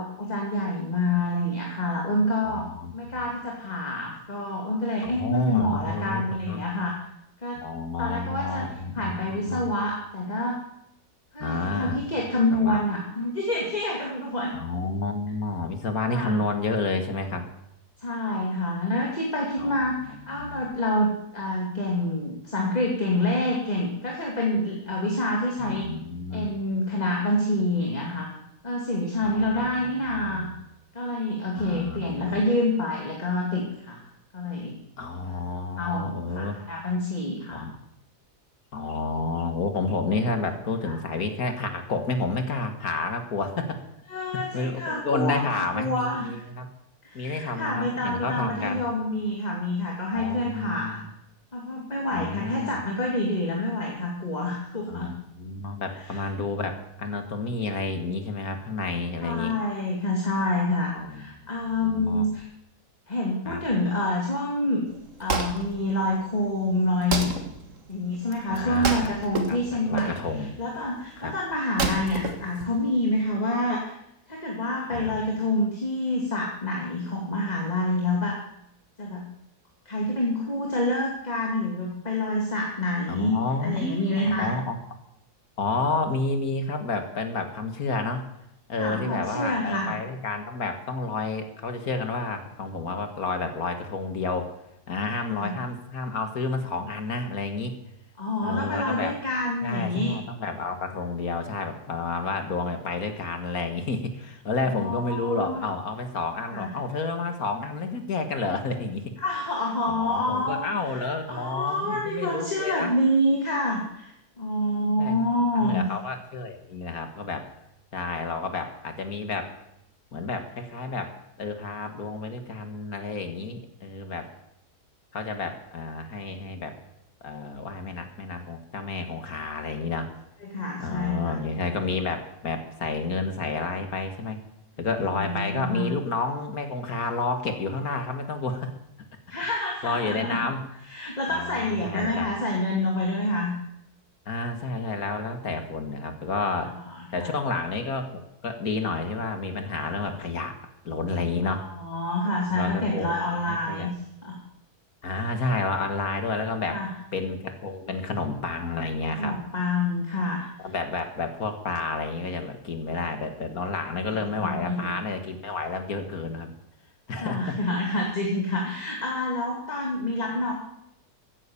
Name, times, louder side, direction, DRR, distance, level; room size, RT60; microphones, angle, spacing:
voice 1, 0.0-7.0 7.4-7.6 8.0-10.6 11.3-14.5 16.1-16.4 18.0-25.9 26.3-28.3 28.6-30.5 30.9-34.0 34.3-34.8 35.3-35.4 35.8-37.6 40.8-41.0 44.1-46.4 47.0-51.0 51.5-55.1 55.9-56.2 59.2-62.4 63.1-64.9 65.2-67.3 67.9-70.2 70.6-74.0 74.3-78.4 79.0-79.3 79.9-84.5 88.8-89.9 95.3-95.5 98.2-100.2 104.7-105.6 106.5-106.7 109.2-114.1 114.4-115.8 130.4-131.4 135.0-135.9 139.3-140.4 140.9-143.6 146.7-147.4 151.5-153.9 154.2-154.4 156.7-156.9 159.2-160.5 164.4-165.0 167.2-170.5, left 1 dB, 25° left, -1 dB, 2.3 m, -27 dB
voice 2, 2.4-3.2 5.0-6.6 7.6-9.7 11.4-12.0 12.5-12.8 14.5-17.5 19.6-19.8 20.1-20.6 25.6-26.6 29.2-30.6 31.5-32.5 35.0-36.6 37.5-37.7 38.7-43.8 44.3-46.7 47.1-48.8 50.1-51.1 52.1-52.8 54.9-59.5 60.9-61.3 61.6-62.2 63.5-63.6 68.5-69.1 69.5-70.6 71.2-71.3 74.9-75.2 83.1-84.8 85.6-88.3 88.7-94.5 94.9-97.8 98.4-99.1 99.6-109.1 110.0-112.9 114.8-115.3 115.5-117.5 117.9-119.5 120.1-124.3 125.1-126.8 127.2-130.1 130.8-134.4 134.8-138.8 139.8-140.6 141.3-142.3 144.3-146.8 147.1-150.6 150.8-151.7 152.5-153.9 155.0-156.8 157.1-159.4 160.6-166.5 167.1-167.6, left 3 dB, 65° left, 7 dB, 2.0 m, -30 dB
Wood, 64.9-73.2, right 3 dB, 55° right, 2.1 m, -32 dB
15.5 x 9.8 x 7.0 m, 0.80 s
omnidirectional pair, 1.7 m